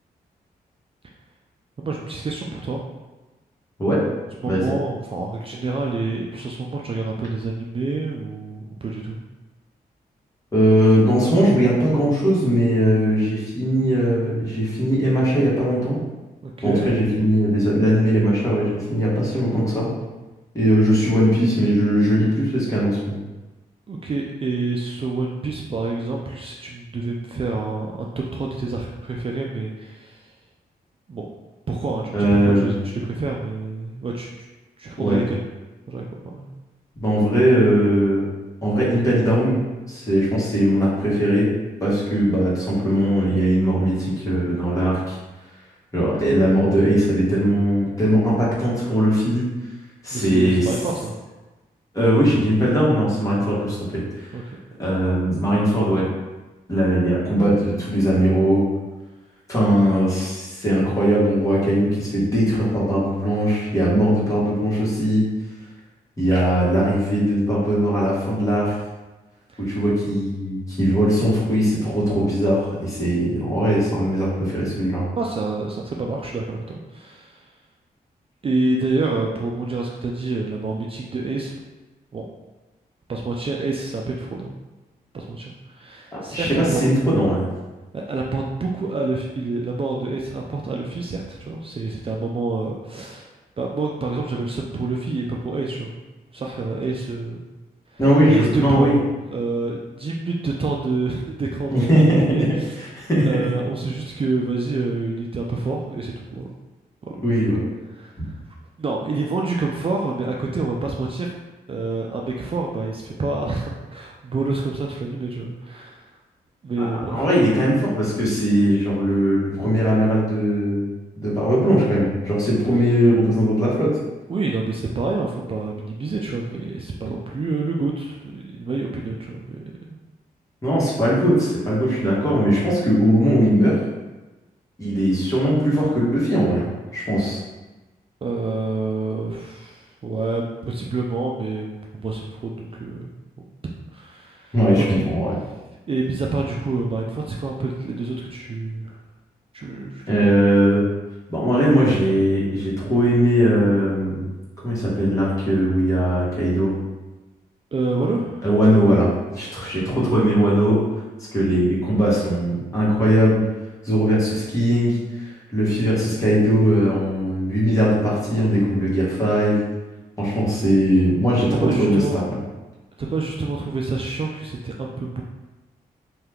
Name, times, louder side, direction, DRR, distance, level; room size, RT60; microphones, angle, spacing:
voice 1, 1.8-2.8 4.4-9.2 16.4-16.9 23.9-30.3 31.1-31.3 31.7-32.2 32.4-34.5 34.8-35.4 35.9-36.5 50.1-51.1 53.4-53.5 54.3-54.6 69.5-69.6 75.2-77.5 78.4-81.5 82.1-82.2 83.1-84.5 85.1-86.9 87.9-96.0 96.3-97.4 97.9-99.0 99.3-102.9 103.2-106.5 107.0-107.2 107.9-108.4 108.8-111.4 111.7-116.1 116.6-117.3 124.3-130.0 138.2-143.1 143.4-143.5 143.9-145.1 145.9-149.0 149.5-150.3 157.7-158.5 171.6-172.2 173.0-175.2, right 3 dB, 35° right, -1 dB, 0.4 m, -27 dB
voice 2, 10.5-16.0 16.6-19.9 20.5-23.2 32.1-32.7 35.0-35.2 37.0-38.2 38.6-39.6 39.9-41.5 41.8-45.2 45.9-49.4 50.0-50.6 51.9-54.3 54.8-56.0 56.7-58.6 59.5-65.2 66.2-68.7 69.6-75.1 86.3-87.5 98.0-99.0 101.7-102.2 103.0-103.3 107.2-107.6 116.8-124.0 130.6-133.7 134.8-137.4 144.5-145.4 150.1-150.8 151.3-154.2 154.6-156.7 158.4-160.8 161.3-163.4 163.8-169.6 170.2-172.0, equal, 20° left, -7 dB, 1.2 m, -19 dB
2.8 x 2.3 x 3.4 m, 1.1 s
cardioid pair, 75°, 16 cm